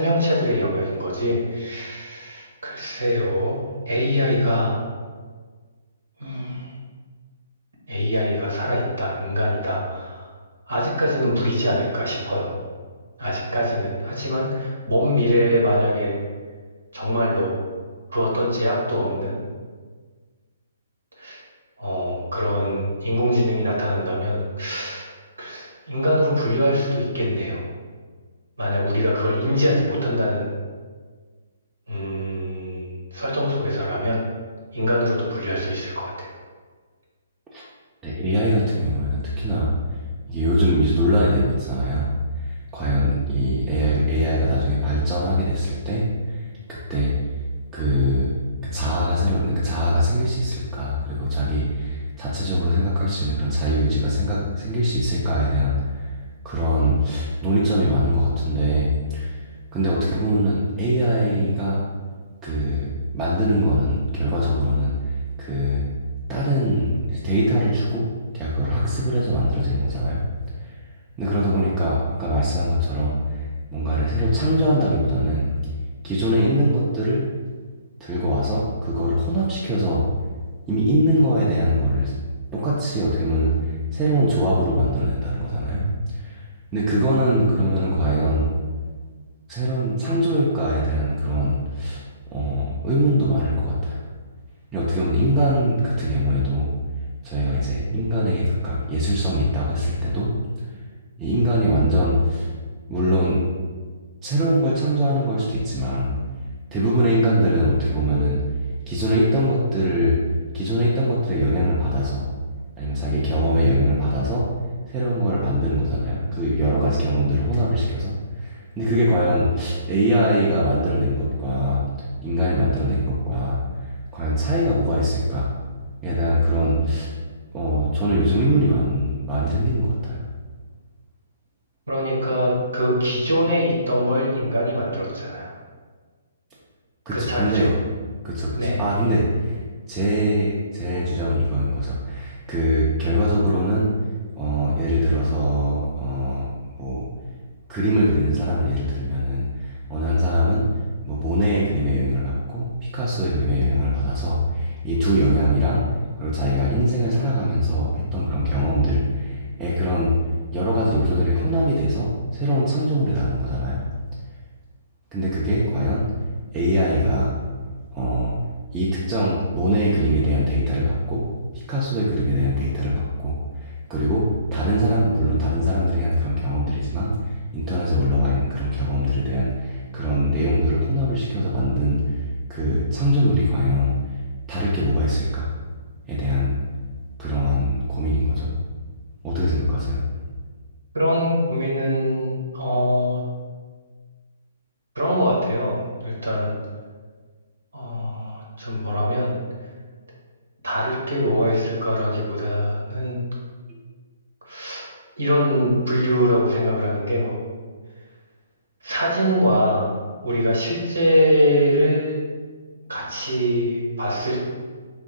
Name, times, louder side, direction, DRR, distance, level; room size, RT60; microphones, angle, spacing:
voice 1, 0.0-4.8 6.2-6.7 7.9-10.3 10.7-12.6 13.2-16.1 16.9-17.5 18.1-19.4 21.2-21.4 21.8-25.1 25.4-27.6 28.6-30.5 31.9-34.2 34.7-36.3 131.9-135.5 137.1-137.7 138.5-138.8 190.9-193.2 194.9-196.5 197.7-199.3 200.6-203.3 204.4-204.8 205.2-207.4 208.8-209.9 210.2-212.2 212.9-214.4, equal, 80° right, -3 dB, 1.1 m, -23 dB
voice 2, 38.0-39.7 40.3-42.1 42.4-47.1 47.7-48.3 48.6-56.2 56.4-59.4 59.7-61.8 62.4-65.9 66.3-68.1 68.3-70.2 70.6-70.8 71.2-75.5 76.0-77.2 78.0-80.1 80.7-82.1 82.5-85.9 86.1-86.4 86.7-88.5 89.5-92.0 92.3-94.0 94.7-96.7 97.2-100.7 101.2-102.5 102.9-103.4 104.2-106.1 106.7-108.4 108.9-110.2 110.5-112.2 112.8-114.5 114.9-121.8 122.2-125.5 126.0-127.1 127.5-130.2 137.1-137.7 138.2-139.6 139.9-143.9 144.3-146.5 146.8-147.1 147.7-150.6 151.0-155.8 156.2-160.1 160.5-163.8 165.1-166.0 166.5-167.3 167.9-168.3 168.7-171.2 171.5-174.3 174.5-182.2 182.5-183.9 184.5-185.5 186.1-186.6 187.2-188.5 189.2-190.0, equal, 20° right, -7 dB, 0.5 m, -22 dB
3.1 x 2.6 x 3.8 m, 1.5 s
figure-of-eight pair, 130°, 0 cm